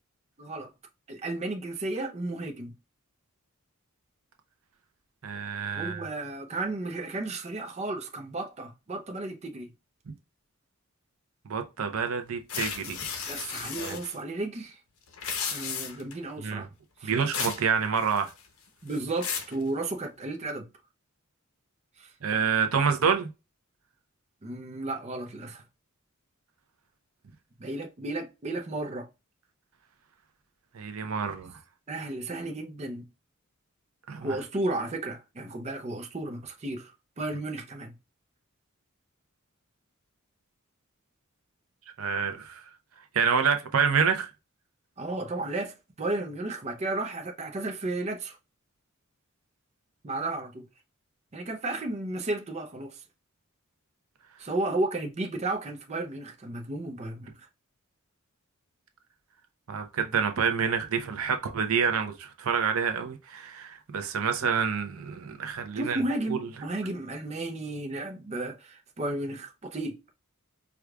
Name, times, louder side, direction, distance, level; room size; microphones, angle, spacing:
voice 1, 0.4-0.7 1.1-2.7 5.8-9.7 13.3-14.8 15.5-16.7 17.0-17.1 18.8-20.7 22.0-22.1 24.4-25.6 27.6-29.1 31.9-33.0 34.2-37.9 45.0-48.4 50.0-50.7 51.3-53.0 54.4-57.5 65.8-70.0, right 2 dB, 30° right, 0.5 m, -33 dB
voice 2, 5.2-6.0 11.5-13.4 13.8-14.0 16.4-16.7 17.0-18.3 22.2-23.3 30.7-31.5 34.1-34.4 42.0-42.6 43.1-44.3 59.7-66.0 66.3-66.4, right 6 dB, 90° right, 0.6 m, -28 dB
Tearing a piece of paper, 12.5-14.1 15.1-16.1 17.3-17.6 18.0-18.5 18.9-19.5, left 6 dB, 85° left, 0.8 m, -34 dB
4.7 x 2.3 x 2.3 m
head